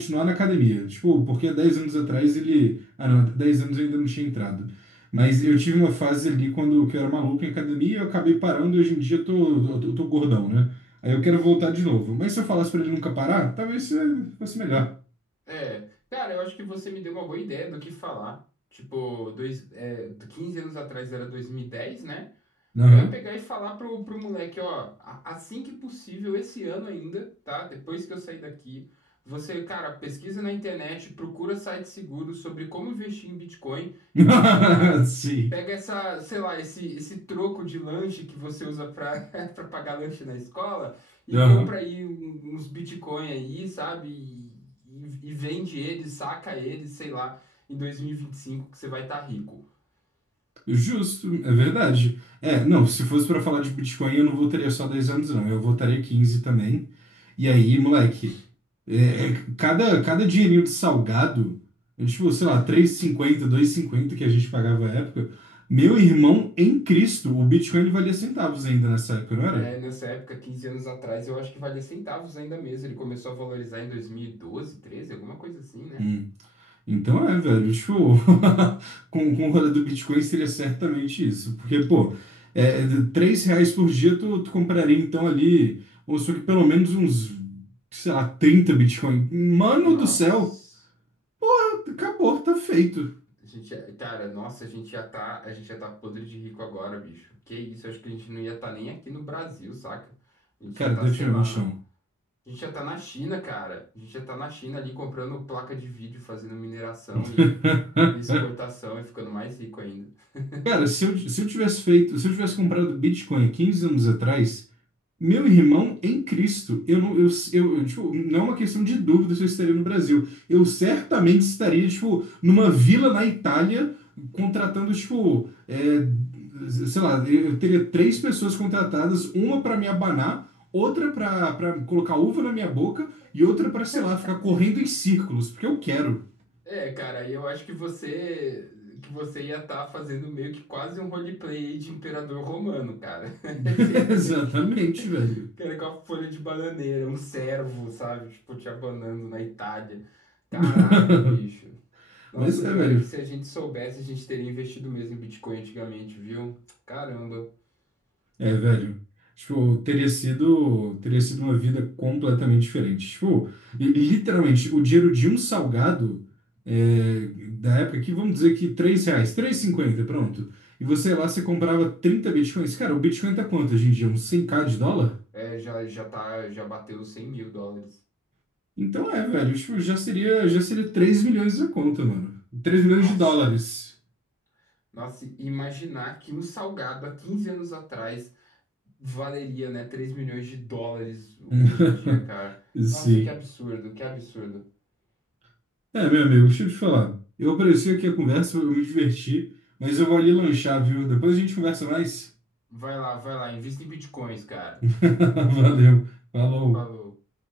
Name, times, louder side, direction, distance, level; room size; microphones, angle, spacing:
voice 1, 0.0-10.7 11.0-14.9 22.7-23.1 34.1-35.5 41.3-41.7 50.7-56.9 57.4-58.4 58.9-61.6 62.0-69.7 76.0-76.2 76.9-85.8 86.1-87.6 87.9-90.5 91.4-93.1 100.8-101.7 107.1-108.5 110.7-114.6 115.2-130.5 130.7-136.2 143.5-145.3 150.5-151.4 152.1-153.0 158.4-158.9 159.4-166.2 166.7-170.5 170.8-175.2 178.8-183.9 191.5-192.2 192.7-193.3 195.9-199.5 199.8-202.3 204.8-206.8, equal, 30° right, 1.0 m, -21 dB
voice 2, 5.5-5.9 15.5-15.8 16.1-18.4 18.7-22.3 22.9-28.9 29.3-33.9 34.2-35.0 35.5-49.6 58.3-58.4 62.4-62.6 69.5-76.1 89.8-90.1 93.4-100.1 100.6-101.7 102.5-107.6 108.1-110.1 110.3-110.7 133.9-134.1 136.7-144.2 144.6-144.7 145.0-151.5 152.3-156.6 156.9-157.4 175.3-177.9 182.9-183.1 184.9-188.5 189.0-192.5 192.9-194.6 202.7-205.3 206.7-207.1, equal, 15° left, 3.8 m, -34 dB
9.7 x 4.5 x 2.9 m
head